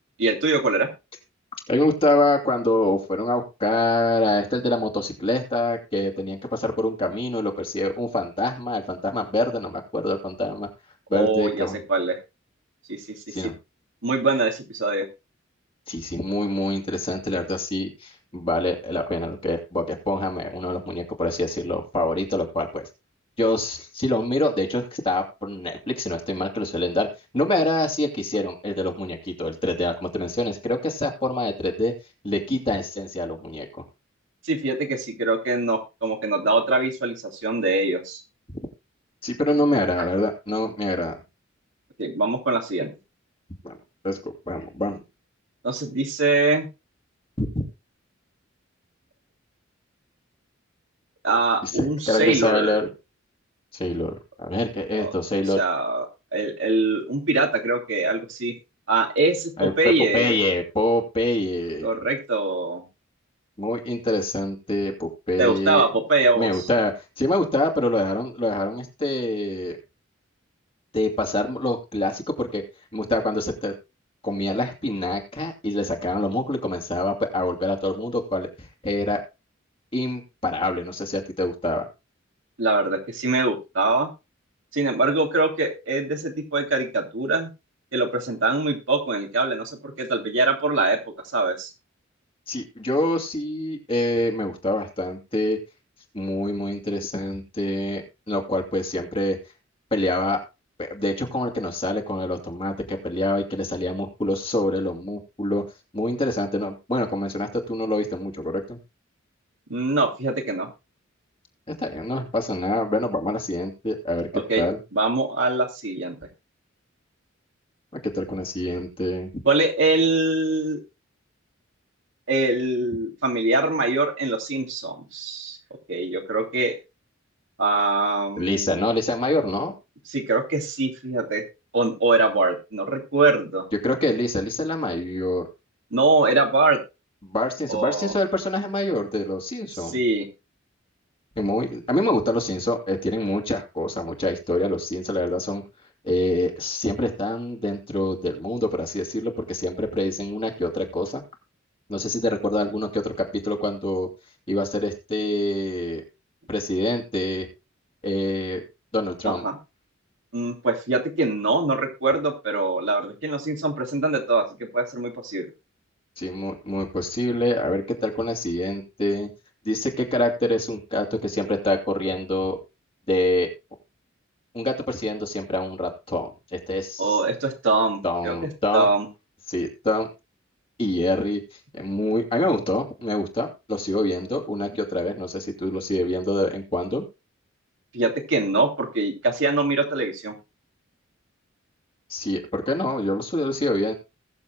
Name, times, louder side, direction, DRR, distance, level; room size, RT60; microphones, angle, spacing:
voice 1, 0.2-0.9 11.1-12.2 12.9-13.2 13.4-13.5 14.0-15.1 34.4-37.1 37.4-38.2 42.0-43.0 45.6-46.7 51.2-52.8 55.0-55.1 55.5-56.0 56.3-58.5 58.9-60.4 61.8-62.8 65.4-66.6 82.6-84.1 84.7-87.5 87.9-91.0 91.3-91.7 109.7-110.7 114.3-114.7 114.9-116.1 119.4-120.8 122.3-125.6 125.9-126.7 127.6-128.8 130.1-131.4 131.7-133.7 135.9-136.8 137.7-138.1 139.8-140.3 159.2-159.6 160.3-165.5 177.0-179.1 187.9-190.3, right 3 dB, 70° right, 1 dB, 2.8 m, -23 dB
voice 2, 1.7-10.7 11.1-11.8 13.3-13.5 15.9-22.8 23.4-27.1 27.3-31.9 32.2-33.7 39.2-41.2 43.6-43.8 44.0-45.0 47.4-47.6 51.6-52.9 53.7-55.6 59.6-62.0 63.6-65.8 66.3-69.8 70.9-72.6 72.9-73.7 74.2-79.2 79.9-81.9 92.5-95.6 96.1-99.4 99.9-100.4 100.8-105.6 105.9-108.8 111.8-114.8 117.9-119.3 128.4-129.7 133.8-135.5 137.2-140.0 141.4-145.6 146.0-151.2 151.9-154.1 154.5-156.0 156.5-157.5 158.0-158.6 158.9-159.4 166.2-169.3 169.6-172.6 173.1-173.5 174.5-177.1 178.0-178.9 179.5-180.1 180.8-181.4 181.7-187.0 192.1-193.9, left 1 dB, 30° left, 3 dB, 2.6 m, -25 dB
21.0 x 7.2 x 2.3 m, 0.27 s
head